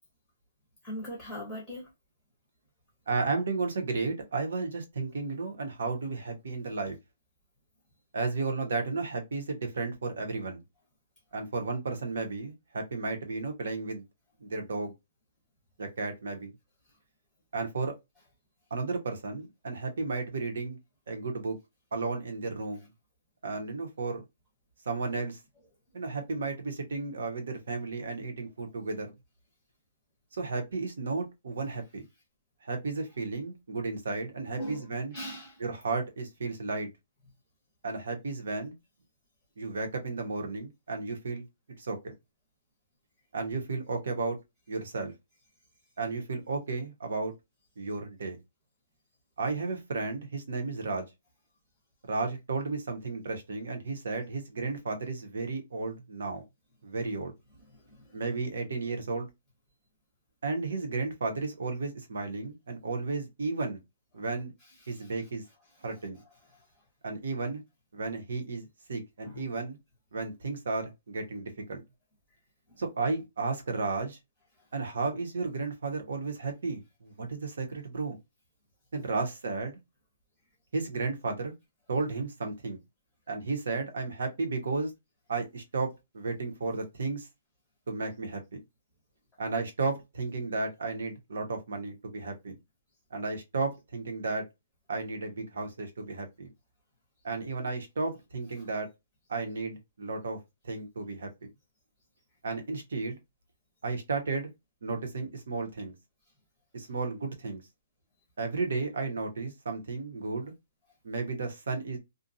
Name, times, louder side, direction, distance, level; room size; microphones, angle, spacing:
voice 1, 0.8-1.9 34.6-34.9 35.1-35.6 57.9-58.2 64.8-65.1 66.6-66.7 69.2-69.4, equal, 5° left, 0.7 m, -40 dB
voice 2, 3.1-7.0 8.1-10.6 11.3-14.0 14.4-14.9 15.8-16.5 17.5-17.9 18.7-20.8 21.1-21.6 21.9-22.9 23.4-24.2 24.8-25.4 25.9-29.1 30.4-32.0 32.6-35.1 35.6-36.9 37.8-38.7 39.6-41.4 41.8-42.1 43.3-44.4 44.7-45.1 46.0-47.3 47.8-48.4 49.4-51.1 52.1-56.4 56.8-57.3 58.1-59.3 60.4-63.8 64.1-64.5 64.9-65.4 65.8-66.2 67.0-67.6 67.9-68.6 68.9-69.8 70.1-71.8 72.8-74.2 74.7-78.2 78.9-79.8 80.7-81.5 81.9-82.8 83.3-84.9 85.3-87.3 87.9-88.6 89.4-92.6 93.1-94.4 94.9-96.5 97.2-98.9 99.3-100.4 100.6-101.3 102.4-103.2 103.8-104.5 104.8-105.9 106.7-107.6 108.4-110.5 111.0-112.0, right 3 dB, 75° right, 1.0 m, -33 dB
2.6 x 2.2 x 2.6 m
hypercardioid pair, 180°, 0 cm